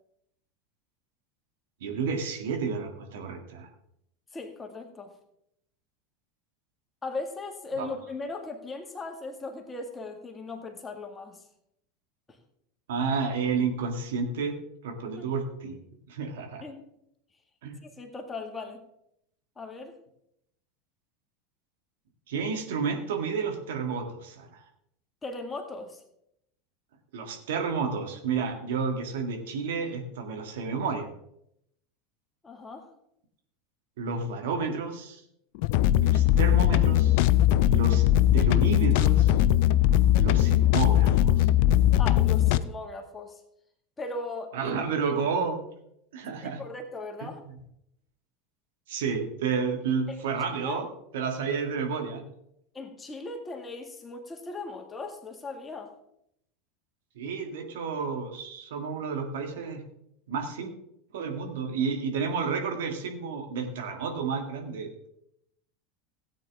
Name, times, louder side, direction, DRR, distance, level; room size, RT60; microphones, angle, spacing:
voice 1, 1.8-3.7 7.8-7.9 12.9-14.5 14.8-15.8 16.1-16.6 17.6-17.8 22.3-24.6 27.1-31.1 34.0-35.2 36.0-37.2 37.7-38.0 38.3-39.3 40.2-41.5 44.5-45.6 46.1-46.6 47.2-47.5 48.9-50.9 51.1-52.2 57.2-59.8 60.3-60.7 61.1-65.1, right 5 dB, 65° right, 3 dB, 1.9 m, -31 dB
voice 2, 4.3-5.1 7.0-11.4 12.3-12.4 15.2-15.3 16.6-16.9 17.8-18.8 19.6-20.0 25.2-26.0 32.4-32.9 42.0-43.4 44.0-44.8 46.4-47.4 50.6-50.8 52.7-55.9, left 3 dB, 20° left, 3 dB, 2.0 m, -38 dB
sound 1, 35.5-42.6, left 13 dB, 55° left, 0.5 m, -20 dB
16.5 x 8.8 x 3.6 m, 0.77 s
figure-of-eight pair, 80°, 0 cm